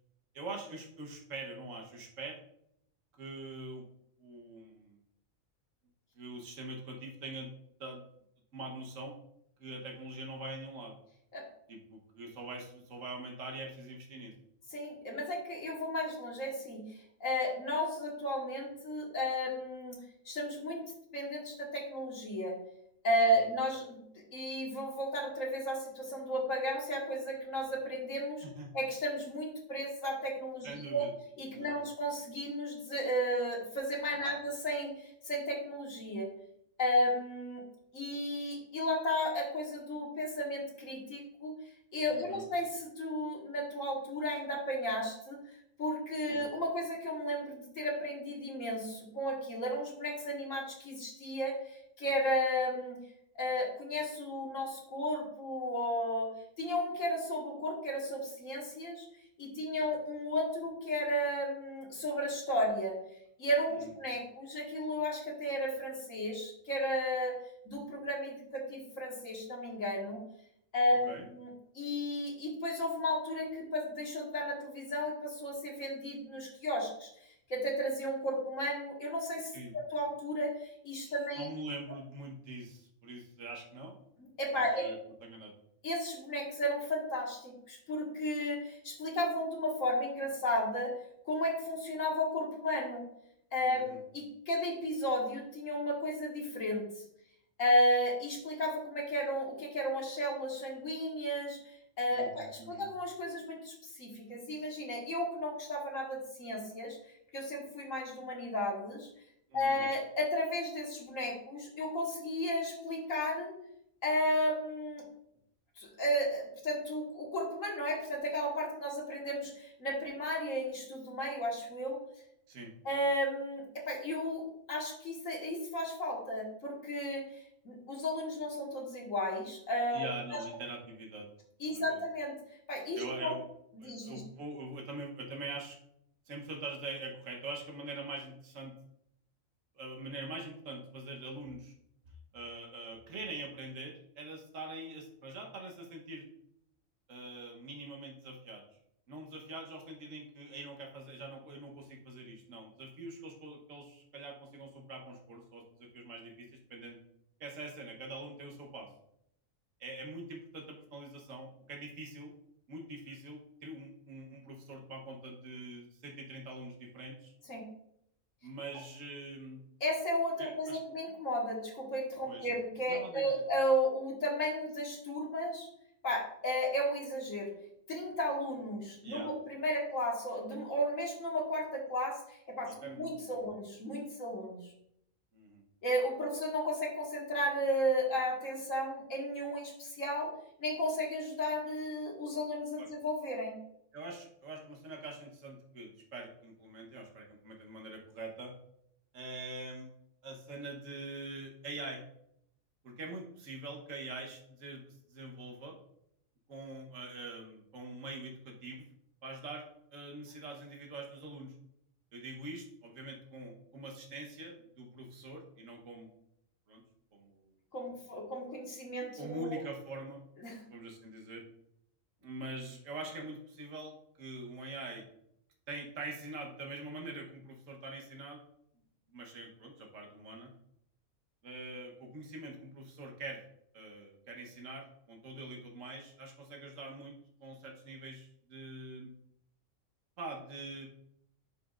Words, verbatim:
Eu acho, eu, es- eu espero, não acho, eu espero que o, que o sistema educativo tenha ta- tomado noção que a tecnologia não vai a nenhum lado. Tipo, que só vai, só vai aumentar e é preciso investir nisso. Sim, mas é que eu vou mais longe, é assim, eh, nós atualmente, hum, estamos muito dependentes da tecnologia. Eh, Uhum. nós e vou voltar outra vez à situação do apagão, se há coisa que nós aprendemos é que estamos muito presos à tecnologia Sem dúvida, e que sem não nos dúvida. conseguimos dese eh, fazer mais nada sem sem tecnologia. Hum, e e lá está a coisa do pensamento crítico. Eu eu não Uhum. sei se tu, na tua altura, ainda apanhaste, porque Hum. uma coisa que eu me lembro de ter aprendido imenso com aquilo, eram os bonecos animados que existia, que era, hum, ah, "Conhece o nosso corpo", ou tinha um que era sobre o corpo, que era sobre ciências, e tinham um outro que era, hum, sobre a história. E eram uns Uhum. bonecos, aquilo eu acho que até era francês, que era do programa educativo francês, se não me engano. Ok. E, e depois houve uma altura que pa- deixou de dar na televisão e passou a ser vendido nos quiosques, que até trazia um corpo humano. Eu não sei se Sim. na tua altura isto também. Não me lembro de muito disso, por isso acho que não, Epá, mas eh, posso estar enganado. esses bonecos eram fantásticos porque explicavam de uma forma engraçada como é que funcionava o corpo humano. Um, Uhum. e cada episódio tinha uma coisa diferente. Uh, e explicava como é que eram, o que é que eram as células sanguíneas, uh, epá, Uhum. Uhum. explicavam as coisas muito específicas. E imagina, eu que não gostava nada de ciências, porque eu sempre fui mais de humanidades, Uhum. uh, através desses bonecos eu conseguia explicar um, eh, portanto, o corpo humano, não é? Portanto, aquela parte que nós aprendemos na primária, em estudo do meio, acho eu. Sim. Hum, epá, eu acho que isso, isso faz falta, porque os alunos não são todos iguais. Ah, E há, não, interatividade, sem dúvida. exatamente. Pá, Eu, isto eu, diz, diz. eu, vou- eu também, eu também acho que cem por cento estás a dizer é correto. Eu acho que a maneira mais interessante, a maneira mais importante de fazer alunos ah, ah, quererem aprender era se estarem, a- para já estarem-se a sentir ah, minimamente desafiados. Não desafiados ao sentido em que eu não quero fazer, já não, eu não consigo fazer isto. Não, desafios que eles, co- que eles se calhar consigam superar com esforço, ou desafios mais difíceis, dependendo. Porque essa é a cena, cada aluno tem o seu passo. É, é muito importante a personalização, o que é difícil, muito difícil, ter um, um, um professor tomar conta de cento e trinta alunos diferentes, Sim. mas hum, Essa é outra é, coisa acho que que me incomoda, desculpa pois. interromper, que é, Não, não diz isso. eh, o o tamanho das turmas, pá, é é um exagero. Trinta alunos Yeah. numa primeira classe ou de ou mesmo numa quarta classe, epá, são Isso é muito, muitos é muito. alunos, muitos alunos. Uhum. Eh, o professor não consegue concentrar, eh, a atenção em nenhum em especial, nem consegue ajudar, eh, os alunos a Claro. desenvolverem. Eu acho, eu acho uma cena que acho interessante que espero que implementem, ou espero que implementem de maneira correta, é a cena de A I. Porque é muito possível que a AI se de- se desenvolva com, ah, um, com um meio educativo para ajudar a necessidades individuais dos alunos. Eu digo isto, obviamente, com, com assistência do professor e não como, pronto, como, Como fo como conhecimento. como única forma, vamos assim dizer. Mas eu acho que é muito possível que um A I que tem, está ensinado da mesma maneira que um professor está ensinado, mas sem pronto, a parte humana, eh, com o conhecimento que um professor quer, eh, quer ensinar, com todo ele e tudo mais, acho que consegue ajudar muito com certos níveis de, pá, de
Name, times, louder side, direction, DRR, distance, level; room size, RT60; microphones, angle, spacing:
voice 1, 0.3-2.4 3.1-3.8 4.2-5.0 6.1-8.1 8.5-9.2 9.6-11.0 11.7-14.3 23.2-23.5 28.4-28.7 30.6-31.1 31.5-31.9 34.2-34.4 42.1-42.4 46.3-46.5 63.7-63.9 71.1-71.3 79.5-79.7 81.0-84.0 84.5-84.9 85.2-85.5 93.7-94.0 102.1-102.9 109.5-109.9 122.5-122.7 129.9-131.3 131.6-132.0 132.9-133.4 133.8-135.8 136.3-138.7 139.7-141.7 142.3-146.3 147.1-148.6 149.1-157.0 157.4-158.9 159.8-162.3 162.7-167.3 168.4-169.6 170.4-170.8 172.2-172.5 172.9-173.4 179.0-179.3 182.7-183.4 185.3-185.6 192.8-192.9 193.9-198.5 199.1-199.9 200.2-202.0 202.8-205.8 206.5-208.8 209.2-211.5 212.1-216.1 216.7-216.8 217.1-217.5 219.2-220.2 220.7-221.4 222.2-225.1 225.7-228.4 229.1-230.5 231.4-233.4 233.7-239.1 240.2-240.9, right 2 dB, 70° right, 0 dB, 1.5 m, -44 dB
voice 2, 14.7-16.8 17.2-20.0 20.3-20.8 21.1-22.6 23.0-24.0 24.3-28.4 28.7-31.1 31.4-36.3 36.8-37.6 37.9-41.5 41.9-45.4 45.8-53.0 53.4-59.0 59.4-63.0 63.4-70.2 70.7-71.5 71.7-77.1 77.5-81.5 84.2-84.9 85.8-91.0 91.3-93.1 93.5-97.0 97.6-107.0 107.3-109.1 109.5-113.6 114.0-115.0 115.8-122.0 122.8-124.4 124.7-127.3 127.6-130.1 131.6-132.4 132.7-133.3 133.8-134.2 167.5-167.6 169.8-175.7 176.0-177.5 177.9-184.7 185.8-190.3 190.6-193.6 217.7-219.6 220.4-220.6, equal, 70° left, -1 dB, 2.2 m, -34 dB
11.0 x 5.1 x 2.5 m, 0.74 s
omnidirectional pair, 1.4 m